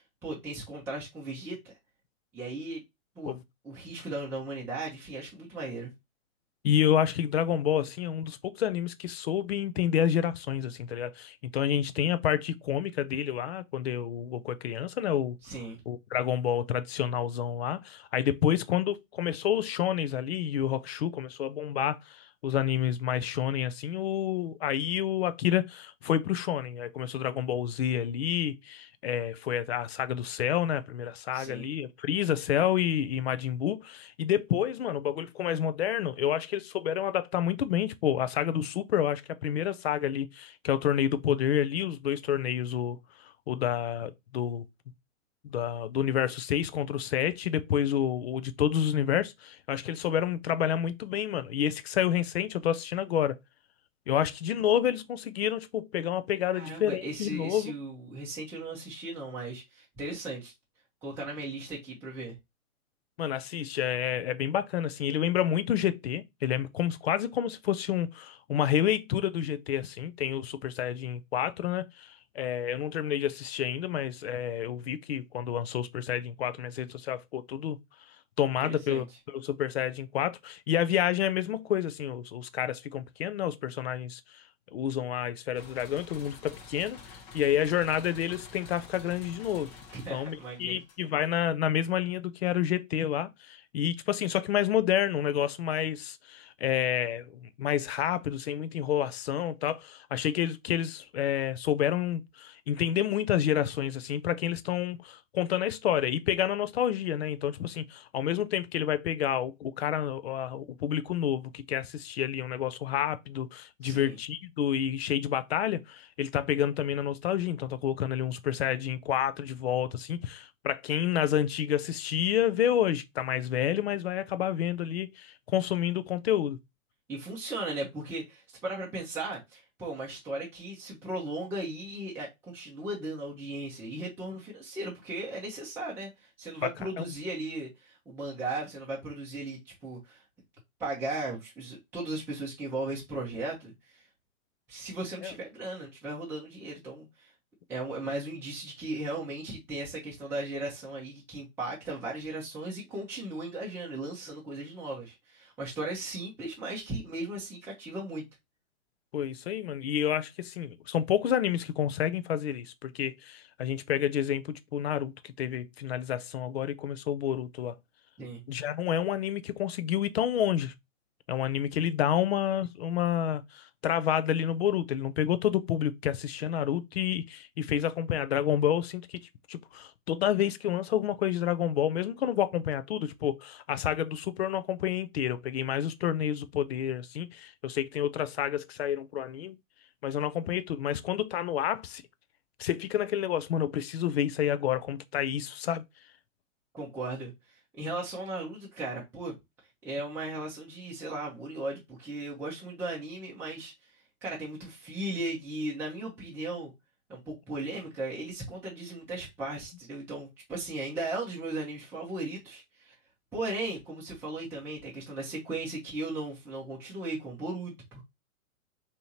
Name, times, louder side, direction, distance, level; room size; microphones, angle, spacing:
voice 1, 0.2-1.7 2.3-2.8 3.2-3.3 3.6-5.9 15.4-15.8 31.3-31.7 56.5-60.5 61.0-62.3 78.6-79.0 89.9-90.8 113.8-114.2 127.1-140.2 140.8-144.1 144.7-147.3 147.7-158.3 168.2-168.4 196.7-199.4 199.8-203.7 204.2-206.7 207.1-212.9 213.3-218.0, right 2 dB, 5° right, 0.7 m, -37 dB
voice 2, 6.6-15.4 15.9-43.0 43.5-44.6 45.4-53.4 54.1-57.7 63.2-77.8 78.4-84.4 84.7-89.7 90.1-126.6 137.0-137.1 145.2-145.3 159.1-167.8 168.5-170.7 171.3-179.2 179.5-189.6 190.0-192.0 192.6-195.8, left 10 dB, 50° left, 0.5 m, -29 dB
sound 1, 85.5-91.4, left 4 dB, 30° left, 0.8 m, -49 dB
3.4 x 2.8 x 2.8 m
hypercardioid pair, 130°, 41 cm